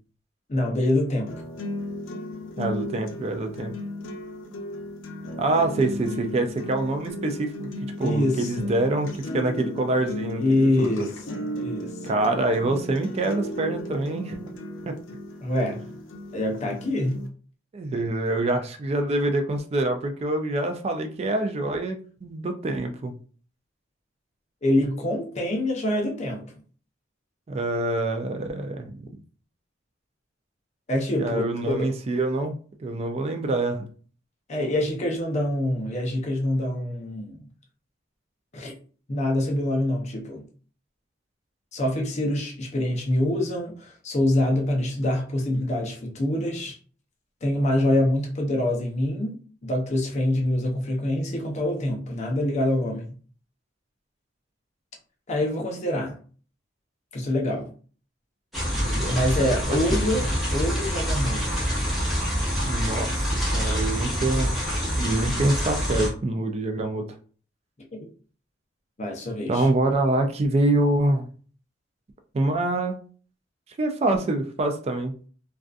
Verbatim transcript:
Não, daí é do tempo. Ah, do tempo, é do tempo. Ah, sei, sei, você quer, você quer um nome específico que, tipo, que eles deram que fica naquele colarzinho. Isso, isso. Cara, aí você me quebra as pernas também. Ué, deve estar aqui. Eu acho que já deveria considerar, porque eu já falei que é a joia do tempo. Ele contém a joia do tempo. É, É tipo, Cara, o nome em si eu não, eu não vou lembrar. é, e as dicas não dão, e as dicas não dão nada sobre o nome não, tipo, só feiticeiros experientes me usam, sou usado para estudar possibilidades futuras, tenho uma joia muito poderosa em mim, doutor Strange me usa com frequência e controla o tempo, nada ligado ao nome. Aí eu vou considerar, que isso é legal. Mas é olho, olho e vagabundo. Nossa senhora, eu nem tenho, eu nem tenho essa no olho de Agamotto. Vai, sua vez. Então, bora lá que veio uma. Acho que é fácil, fácil também.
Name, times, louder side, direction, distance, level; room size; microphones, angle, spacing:
voice 1, 0.5-1.3 8.0-8.7 10.4-11.9 15.4-15.8 16.3-17.2 24.6-26.5 30.9-31.9 34.5-37.4 38.5-38.7 39.1-40.4 41.7-46.8 47.4-49.4 49.6-53.1 55.3-56.2 57.1-57.7 59.1-61.7 67.9-68.0 69.0-69.7, left 1 dB, 35° left, 0.5 m, -25 dB
sound 1, 1.3-17.3, left 1 dB, 85° left, 0.5 m, -35 dB
voice 2, 2.6-3.7 5.4-7.7 8.0-10.9 12.0-14.4 14.9-15.0 17.7-23.2 27.5-29.1 31.2-32.6 32.8-33.9 58.8-59.8 62.6-64.5 65.0-67.1 69.5-71.3 72.3-73.0 73.8-75.1, right 2 dB, 35° right, 0.3 m, -26 dB
sound 2, 58.5-66.1, equal, ahead, 1.0 m, -26 dB
2.5 x 2.3 x 2.3 m
head